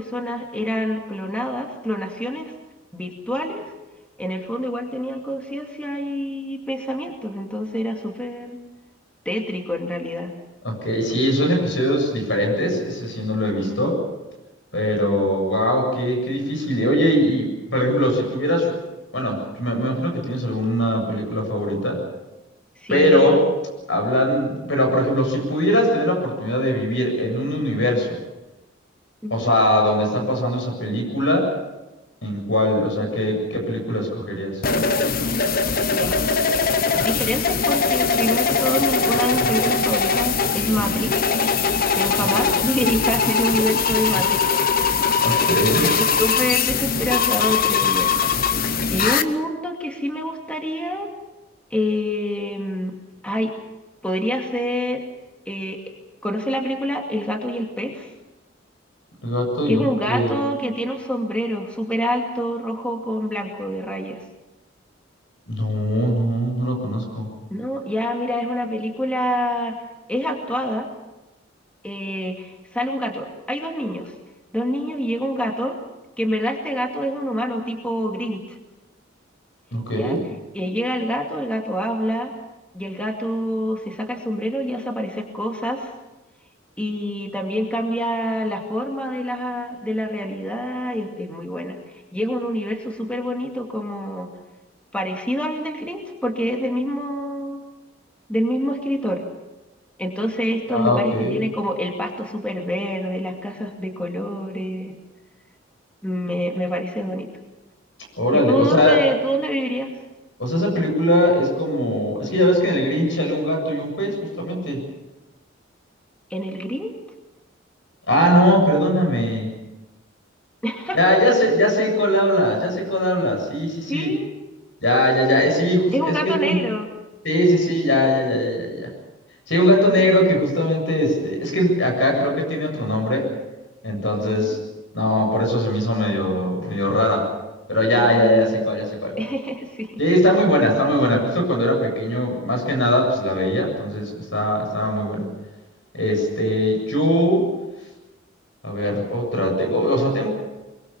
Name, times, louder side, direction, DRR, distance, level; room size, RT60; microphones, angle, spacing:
voice 1, 0.0-2.5 2.9-3.7 4.2-8.6 9.3-10.3 13.5-13.9 22.8-23.5 29.2-29.5 33.0-33.1 35.9-36.2 36.9-41.2 42.0-44.5 45.8-48.1 48.9-51.1 51.7-52.9 53.2-53.5 54.0-55.0 55.5-55.8 56.2-58.1 59.7-64.2 67.5-69.8 70.1-70.9 71.8-74.1 74.5-75.8 76.2-78.4 79.9-80.2 80.5-82.3 82.7-85.9 86.8-94.3 94.9-97.6 98.3-99.3 100.0-105.0 106.0-107.3 108.3-109.9 110.8-110.9 116.3-116.9 118.6-118.7 120.6-121.1 123.9-124.3 125.9-126.9 129.9-130.0 134.2-134.6 137.9-138.7 139.2-139.9 145.1-145.4, equal, 5° left, 2 dB, 2.4 m, -26 dB
voice 2, 10.6-14.0 14.7-18.8 19.1-22.0 22.9-23.4 23.9-28.2 29.3-31.5 32.2-34.6 42.3-42.5 45.2-45.9 59.2-60.3 65.5-67.3 79.7-80.2 100.7-101.4 108.2-109.0 110.4-114.8 118.1-119.5 120.9-124.1 124.8-126.6 127.2-128.9 129.5-133.3 133.8-134.6 134.9-137.3 137.7-139.1 140.0-145.2 145.9-147.5 148.6-150.3, equal, 75° left, 3 dB, 7.7 m, -20 dB
sound 1, 34.6-49.2, left 5 dB, 50° left, 1.1 m, -21 dB
23.5 x 23.0 x 7.2 m, 1.1 s
head